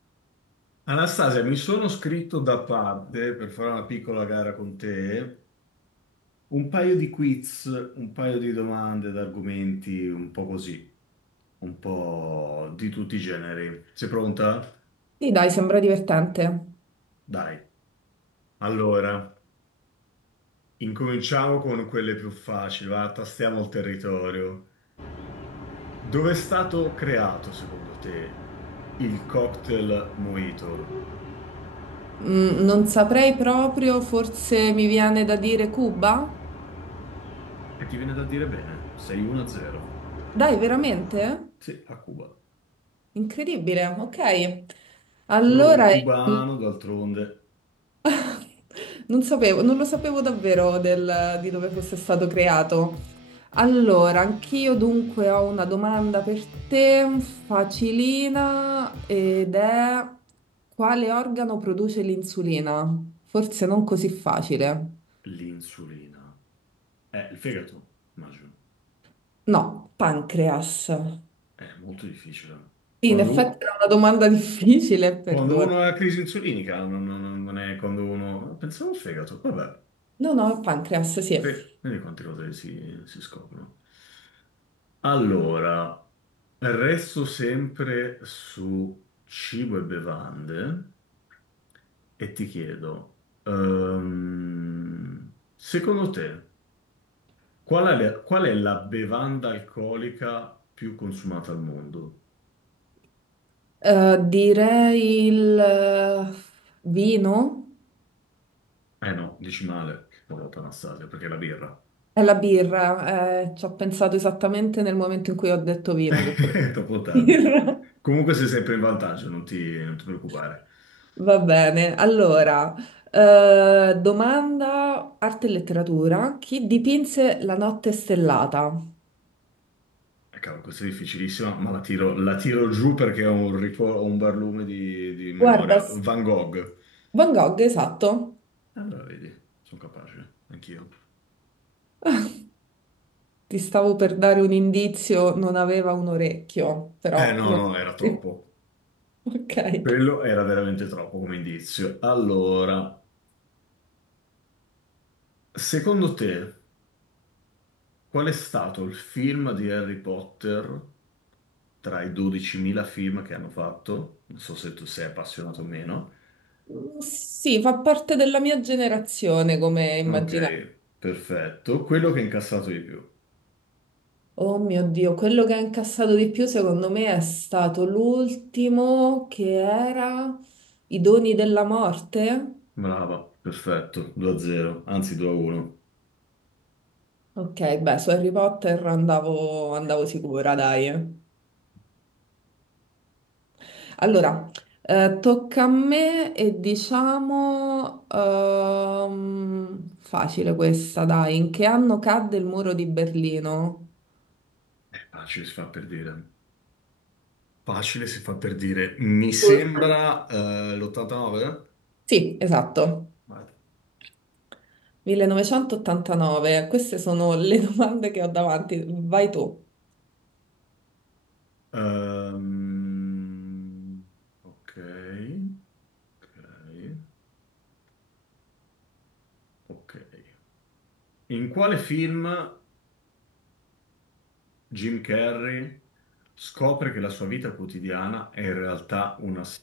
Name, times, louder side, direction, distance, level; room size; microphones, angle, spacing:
voice 1, 0.9-5.4 6.5-10.8 11.6-14.7 17.3-17.6 18.6-19.3 20.8-24.6 26.0-28.4 29.0-30.9 37.8-39.9 41.6-42.3 45.5-47.4 65.2-66.3 67.1-67.8 68.2-68.5 71.6-72.6 73.1-73.5 75.3-79.8 81.4-83.7 84.1-84.2 85.0-86.0 86.6-88.9 89.3-90.9 92.2-93.1 93.5-95.3 95.6-96.4 97.7-102.1 109.0-110.0 110.3-111.8 116.1-117.4 118.0-120.6 130.3-136.7 138.8-139.3 139.7-140.9 147.2-148.4 149.8-153.0 155.5-156.5 158.1-160.8 161.8-166.1 170.1-170.7 171.0-173.0 182.8-185.7 204.9-206.2 207.7-211.6 213.3-213.5 221.7-224.0 224.4-225.6 226.4-227.1 229.7-230.2 231.3-232.5 234.7-235.7 236.4-239.6, left 3 dB, 70° left, 0.9 m, -26 dB
voice 2, 15.2-16.7 32.2-36.4 40.3-41.5 43.2-44.7 45.3-46.0 46.3-46.4 48.0-48.5 48.7-53.0 53.6-56.5 56.7-60.1 60.8-64.9 69.5-71.2 73.0-75.7 80.2-81.5 103.8-106.4 106.8-107.7 112.2-116.3 117.1-117.8 120.3-120.4 121.2-128.9 135.4-135.9 137.1-138.3 142.0-142.5 143.5-147.6 148.0-148.2 149.3-149.9 166.7-170.5 174.4-180.4 180.9-182.5 187.4-191.2 193.6-194.5 194.9-203.9 209.4-209.9 212.1-213.1 215.1-219.6, right 3 dB, 30° right, 0.4 m, -20 dB
sound 1, 25.0-41.3, left 1 dB, 35° left, 1.3 m, -38 dB
sound 2, 49.4-59.4, equal, 85° right, 3.2 m, -41 dB
7.3 x 6.6 x 2.4 m
head